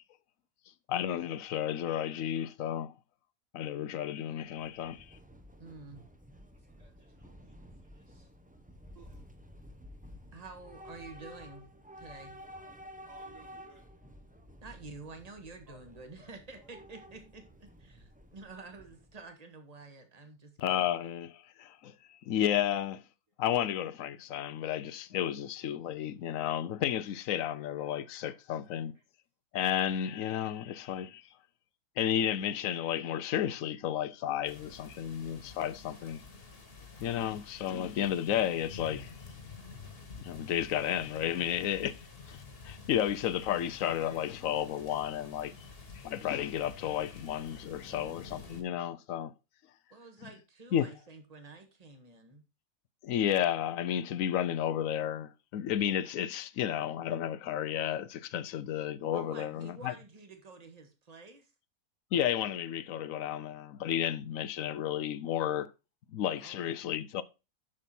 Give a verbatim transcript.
I don't have Threads or I G, so I never try to do anything like that. Hmm. How are you doing today? Not you. I know you're doing good. No, I was talking to Wyatt. I'm just kidding. Uh, yeah, I wanted to go to Frankenstein, but I just it was just too late. You know, the thing is, we stayed down there till like six something, and you know, it's like, and he didn't mention it like more seriously till like five or something. It was five something. You know, so at the end of the day, it's like, you know, the day's got to end, right? I mean, it, you know, you said the party started at like twelve or one, and like I probably didn't get up till like one or so or something, you know. So Well, it was like two, yeah, I think, when I came in. yeah. I mean, to be running over there, I mean, it's it's you know, I don't have a car yet. It's expensive to go Oh, over what? He there. I, wanted you to go to his place? yeah, he wanted me Rico to go down there, but he didn't mention it really more like Oh. seriously till.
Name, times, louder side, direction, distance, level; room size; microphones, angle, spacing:
voice 1, 0.9-2.9 3.5-5.2 20.6-23.0 23.4-28.9 29.5-31.2 32.0-36.2 37.0-39.1 40.2-42.0 42.3-42.4 42.6-45.5 45.9-49.3 50.7-50.9 53.0-59.9 62.1-65.7 66.1-67.2, left 10 dB, 70° left, 1.0 m, -32 dB
Train / Subway metro underground, 4.6-19.3, equal, 10° right, 0.6 m, -52 dB
voice 2, 5.6-6.1 10.3-11.7 12.0-12.4 14.6-20.9 49.9-52.4 59.1-61.5 66.3-66.6, right 3 dB, 25° right, 1.6 m, -49 dB
voice 3, 6.5-8.3 8.9-9.2 13.1-13.9 15.7-15.8 16.2-16.3 16.6-16.7 24.3-24.4, right 2 dB, 60° right, 2.3 m, -60 dB
sound 1, 34.4-48.6, left 4 dB, 40° left, 1.7 m, -49 dB
7.4 x 6.6 x 4.2 m
omnidirectional pair, 1.6 m